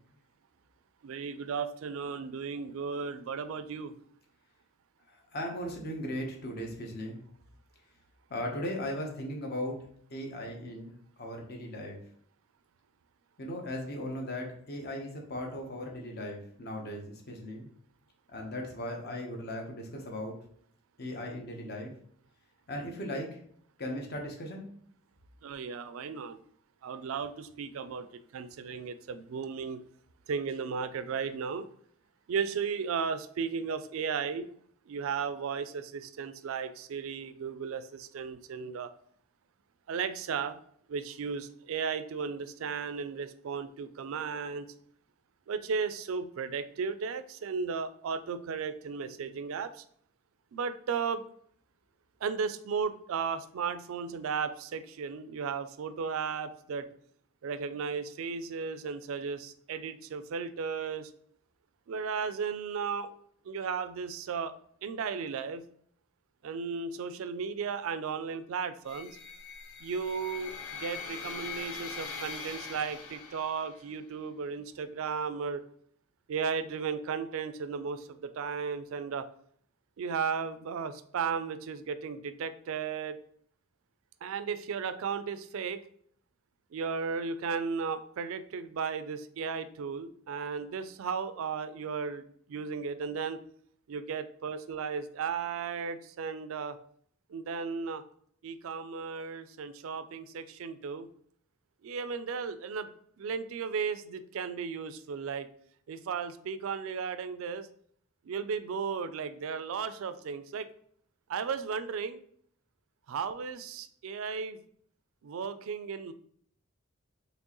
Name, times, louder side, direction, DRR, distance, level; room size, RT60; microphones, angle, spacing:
voice 1, 1.0-3.9 25.4-26.4 26.8-29.8 30.3-31.7 32.3-34.5 34.9-38.9 39.9-40.6 40.9-44.7 45.5-49.8 50.5-51.2 52.2-56.9 57.4-61.1 61.9-63.1 63.5-64.5 64.8-65.6 66.4-69.2 69.8-70.5 70.8-75.6 76.3-79.3 80.0-83.2 84.2-85.8 86.7-92.2 92.5-93.4 93.9-96.8 97.3-98.0 98.4-101.1 101.8-105.5 105.9-107.7 108.3-110.7 111.3-112.2 113.1-114.6 115.2-116.1, right 6 dB, 70° right, 12 dB, 0.4 m, -35 dB
voice 2, 5.1-7.2 8.3-9.8 10.1-10.9 11.2-12.0 13.4-17.7 18.3-20.4 21.0-21.9 22.7-23.4 23.8-24.7, left 1 dB, 50° left, 1 dB, 0.9 m, -37 dB
sound 1, 68.9-73.9, left 5 dB, 75° left, 0.6 m, -42 dB
4.4 x 3.3 x 3.0 m, 0.63 s
head